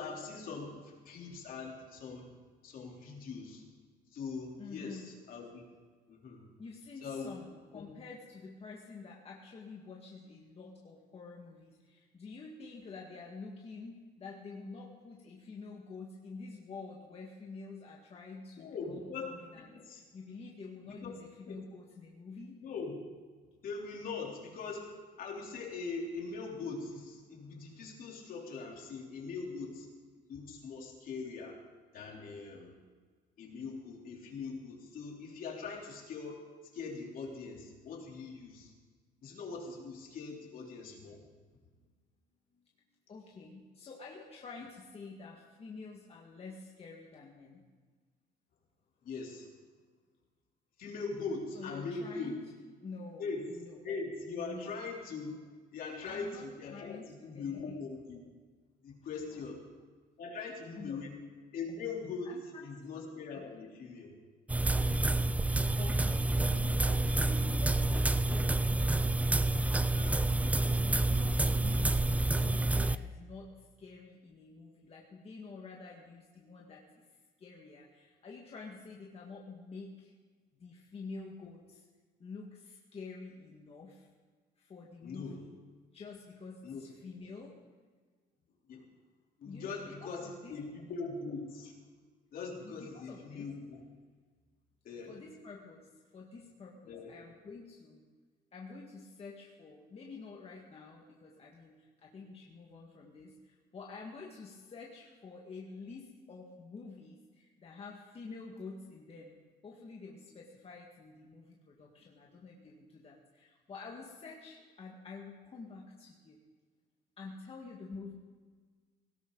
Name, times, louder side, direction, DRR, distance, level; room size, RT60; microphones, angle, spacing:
voice 1, 0.0-2.3 2.6-3.6 4.1-5.6 6.1-6.5 7.0-7.4 7.7-7.9 18.6-20.0 20.9-21.2 21.5-21.6 22.6-23.0 23.6-24.9 25.2-29.9 30.3-31.6 31.9-32.7 33.4-38.7 39.2-41.2 49.0-49.5 50.8-52.4 53.2-53.5 53.8-55.4 55.7-58.2 58.8-59.6 60.2-61.2 61.5-64.1 69.9-70.2 85.0-85.4 86.6-86.8 88.7-88.8 89.4-91.8 92.3-93.8 94.8-95.2 96.9-97.1, left 4 dB, 60° left, -1 dB, 3.6 m, -41 dB
voice 2, 4.6-5.1 6.6-22.6 41.8-41.9 42.5-42.6 43.1-47.6 51.5-52.4 52.8-53.8 54.4-54.7 56.0-57.8 59.3-59.4 60.8-61.1 62.2-62.7 63.3-63.4 65.8-69.1 69.4-69.8 70.6-77.1 77.4-80.1 80.6-81.9 82.2-84.1 84.6-85.6 85.9-87.6 89.4-90.6 92.6-93.5 95.0-98.0 98.5-109.4 109.6-116.4 117.2-118.1, left 4 dB, 35° left, -2 dB, 2.0 m, -48 dB
sound 1, 64.5-72.9, right 2 dB, 10° right, 0.4 m, -28 dB
18.5 x 17.5 x 4.0 m, 1.5 s
cardioid pair, 110°, 17 cm